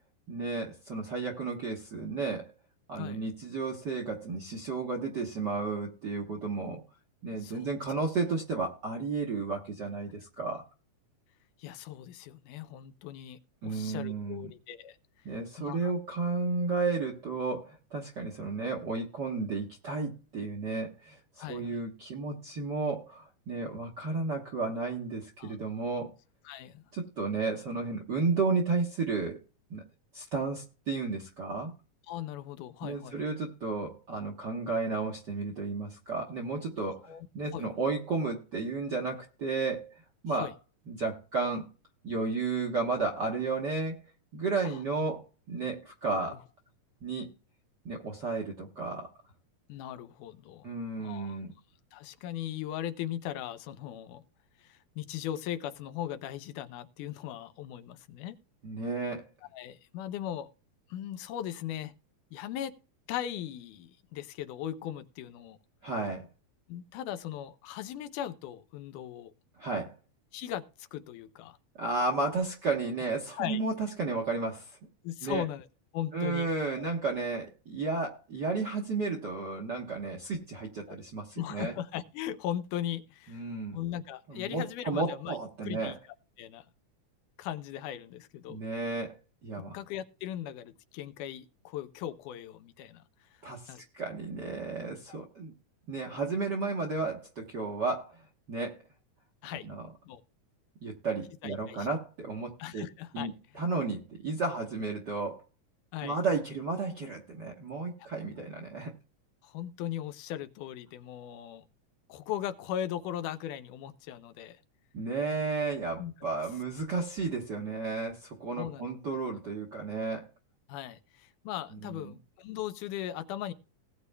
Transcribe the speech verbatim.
ね、その最悪のケースね、あのはい。日常生活に支障が出てしまうっていうことも、ね、全然可そうです。能性としてはあり得るわけじゃないですか。いや、そうですよね。ほんとにうーおっしゃる通ん。りで、ね、そまあれを考えると、確かにそのね、追い込んでいきたいっていうね、そういはいはい。う気持ちもね、わからなくはないんですけれども、はい。ちょっとね、その辺の運動に対する、なスタンスっていうんですか？ああ、なるほど。はいね、はい。それをちょっとあの考え直してみると言いますか、ね、もうちょっとね、そのはいはい。追い込むっていうんじゃなくて、はい。まあ、若干余裕がまだあるよねぐらいあ、のね、負荷なるほにね、抑えるとか、なるほうーど。あん、あ、確かに言われてみたら、その、日常生活の方が大事だなっていうのは思いますね。ね、はい。まあ、でも、うん、そうですね。やめたいですけど、追い込むっていうのを。はい、ん、ただその、始めちゃうと運動を、はい。火がつくというか。ああ、ま、確かにね、それはい。も確かに分かります。ね。そうなんです。ほんうとに。ーん、なんかね、ややり始めると、なんかね、スイッチ入っちゃったりしますよね。はい、ほんとに。うもうなんん。か、やりもっと始めるまでは、ま、ゆっもっとってくりでいいかね。みたいな感じで入るんですけど、ね、いや、せっかくわやってるんだから、つ限界こう今日超えようみたいな、確なんかかにね、はい。そう、ん、ね、始める前までは、ちょっと今日は、ね、はい、あの、もう、ゆったりやろう膝痛いし。かなって思ってはい。いたのにって、いざ始めると、はい。まだいけるまだいけるってね、もういっかいみたいなね。ほんとにおっしゃる通りで、もう、ここが超えどころだくらいに思っちゃうので、ね、やなんか、っぱす難しいですよね。そこのそうなんコントロールというかね。はい。まあ、多分、うん。運動中で頭に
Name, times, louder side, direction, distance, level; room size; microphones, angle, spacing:
voice 1, 0.3-2.5 2.9-6.8 7.2-10.6 13.6-14.5 15.2-26.1 26.9-29.4 29.7-29.8 30.1-31.7 32.8-40.5 40.9-41.7 42.0-44.0 44.3-46.4 47.0-47.3 47.8-49.1 50.6-51.5 58.6-59.3 65.8-66.3 69.6-69.9 71.8-74.8 75.2-75.4 76.1-81.7 83.3-83.8 84.3-86.0 88.5-89.7 93.4-95.5 95.9-98.1 98.5-98.8 99.6-99.9 100.8-102.9 103.1-105.4 106.0-108.9 114.9-120.3 121.8-122.1, right 3 dB, 60° right, 1.1 m, -33 dB
voice 2, 11.6-15.0 15.6-15.9 21.4-21.8 25.4-25.6 26.5-26.8 32.1-33.2 37.1-37.3 37.5-37.7 40.3-40.5 44.6-44.8 49.7-50.7 51.0-51.4 51.9-54.2 54.6-58.4 59.5-60.5 60.9-61.9 62.3-62.8 63.1-65.6 66.7-69.3 70.3-71.6 73.0-73.1 73.4-73.6 75.0-75.7 75.9-76.5 76.8-76.9 80.9-81.0 81.4-83.5 83.7-85.3 85.6-86.0 86.4-86.7 87.4-88.6 89.6-93.0 93.7-93.8 95.1-95.2 99.4-99.7 100.1-100.2 101.4-101.9 102.6-103.3 105.9-106.2 108.0-108.1 109.4-111.7 112.1-114.6 116.0-116.1 118.6-118.9 120.7-123.5, left 11 dB, 85° left, 2.2 m, -38 dB
18.5 x 8.2 x 2.2 m
omnidirectional pair, 3.5 m